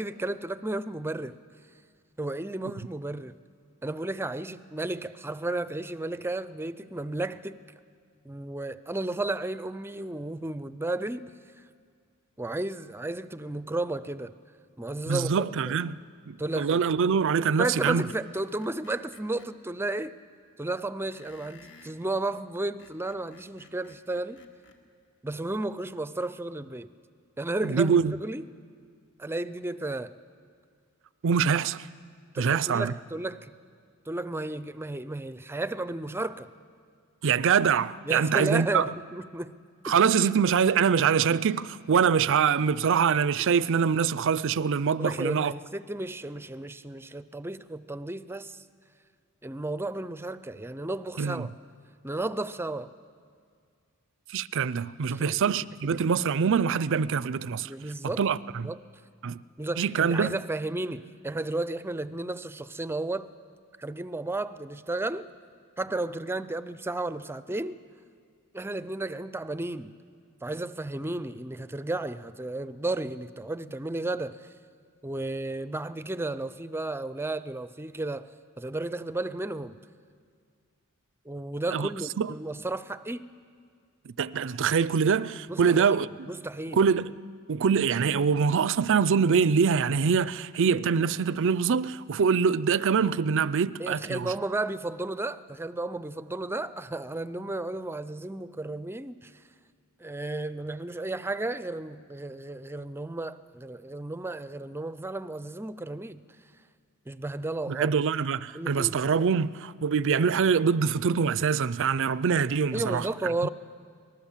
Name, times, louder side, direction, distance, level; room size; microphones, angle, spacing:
voice 1, 0.0-1.3 2.2-3.3 3.8-7.6 8.2-11.2 12.4-14.3 14.8-15.3 15.7-15.8 16.4-16.8 17.4-20.2 20.6-24.4 25.2-26.9 27.4-28.5 29.2-30.1 32.3-33.5 34.1-36.5 38.0-39.6 39.8-40.0 45.0-48.6 49.4-51.5 52.0-52.9 55.1-55.5 57.6-58.2 58.6-58.8 59.6-63.3 63.8-65.3 65.8-67.8 68.5-69.9 70.4-74.5 75.0-79.7 81.3-83.3 85.5-86.8 93.8-99.4 100.0-106.2 107.1-108.0 108.5-109.3 112.7-113.5, right 2 dB, 10° right, 0.5 m, -33 dB
voice 2, 15.1-16.0 16.3-18.1 27.6-28.1 31.2-31.9 32.4-32.9 37.2-38.9 39.8-45.5 51.2-51.5 54.3-57.7 58.0-58.7 59.2-59.4 59.8-60.4 81.7-81.9 82.2-82.3 84.2-86.1 86.7-87.1 87.5-94.3 107.7-113.1, right 6 dB, 60° right, 0.5 m, -24 dB
Screech, 17.6-19.5 21.1-22.0 22.6-24.8, left 4 dB, 60° left, 1.9 m, -55 dB
25.0 x 19.0 x 7.3 m
head